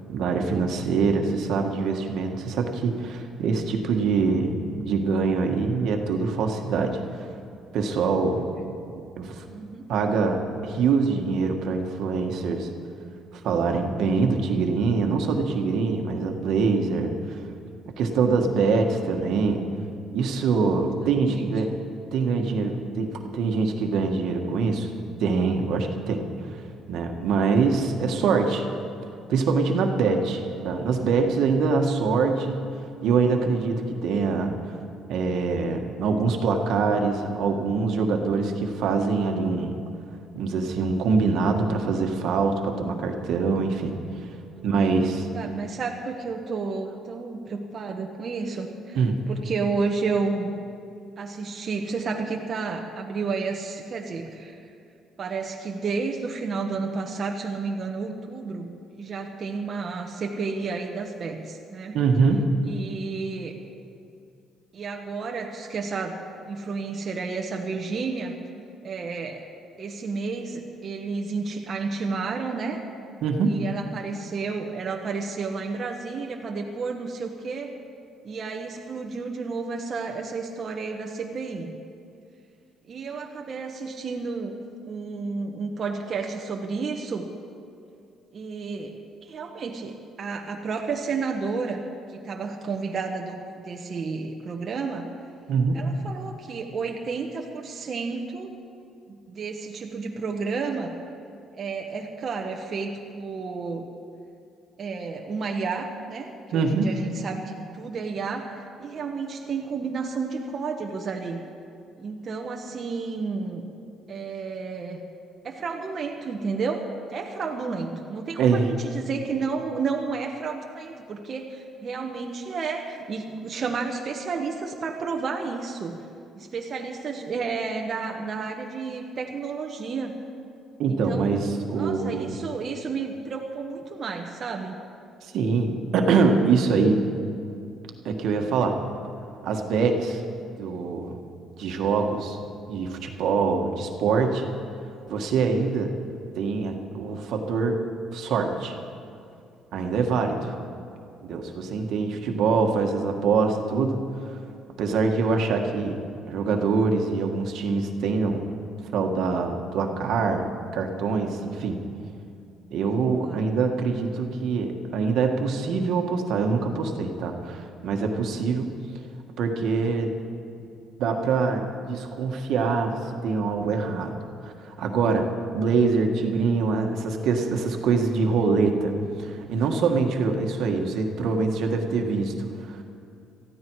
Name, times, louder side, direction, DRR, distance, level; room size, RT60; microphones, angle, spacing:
voice 1, 0.1-7.3 7.7-8.5 9.2-9.5 9.9-12.7 13.3-17.4 18.0-19.6 20.1-21.8 22.1-24.9 25.2-26.6 26.9-28.7 29.3-32.6 33.0-34.8 35.1-39.8 40.3-44.3 44.6-45.5 48.9-49.2 61.9-62.4 73.2-73.6 95.5-95.8 106.5-106.9 118.4-118.7 130.8-132.3 135.2-137.1 138.0-138.8 139.4-140.2 140.6-141.2 141.5-142.4 142.7-144.4 145.1-145.9 146.3-147.8 148.1-148.8 149.7-150.5 151.2-154.4 154.8-156.0 156.3-158.5 158.9-161.8 162.7-168.7 169.4-170.1 171.0-173.0 173.2-174.2 174.4-175.3 175.5-178.9 179.2-182.8, right 4 dB, 70° right, 3 dB, 1.6 m, -24 dB
voice 2, 9.5-9.9 21.3-21.5 44.6-44.7 45.3-49.0 49.3-50.5 51.2-54.7 55.2-62.0 62.6-63.6 64.7-66.2 66.4-68.3 68.8-69.5 69.8-72.8 73.5-77.8 78.2-81.8 82.9-84.6 84.8-87.3 88.3-91.8 92.1-95.1 95.7-98.5 99.1-101.0 101.6-103.9 104.8-111.5 112.0-113.6 114.1-115.0 115.4-126.1 126.4-130.1 130.9-131.5 131.7-134.8 163.0-163.4, right 4 dB, 40° right, 1 dB, 1.2 m, -31 dB
19.5 x 14.5 x 4.7 m, 2.4 s
cardioid pair, 130°, 0 cm